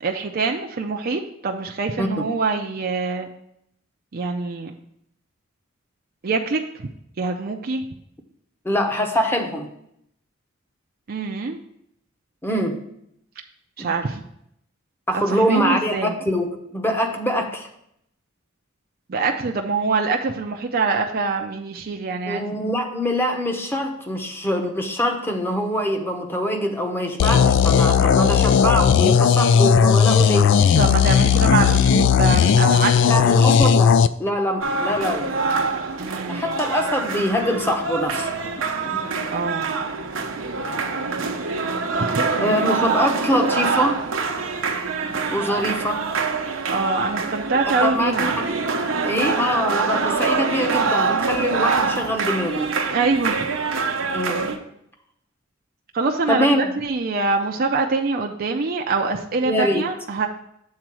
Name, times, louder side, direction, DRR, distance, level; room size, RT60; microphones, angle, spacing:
voice 1, 0.0-3.3 4.1-4.7 6.2-6.9 7.2-7.8 11.1-11.6 13.8-14.2 15.3-16.2 19.1-22.4 30.8-33.4 36.0-36.5 39.3-39.7 42.1-42.5 46.7-48.3 52.9-53.5 55.9-60.3, right 4 dB, 50° right, 2 dB, 0.5 m, -24 dB
voice 2, 8.6-9.7 12.4-12.8 13.8-13.9 15.1-17.7 22.3-30.6 33.1-33.9 34.2-35.3 36.3-38.3 38.8-39.0 42.4-44.0 45.0-46.0 47.7-48.3 49.0-52.7 54.1-54.5 56.3-56.7 59.4-59.9, equal, 10° left, 4 dB, 0.9 m, -24 dB
sound 1, 27.2-34.1, left 7 dB, 65° left, 0.3 m, -16 dB
sound 2, 34.6-54.6, right 4 dB, 80° right, 0.9 m, -25 dB
7.6 x 4.0 x 6.0 m, 0.74 s
head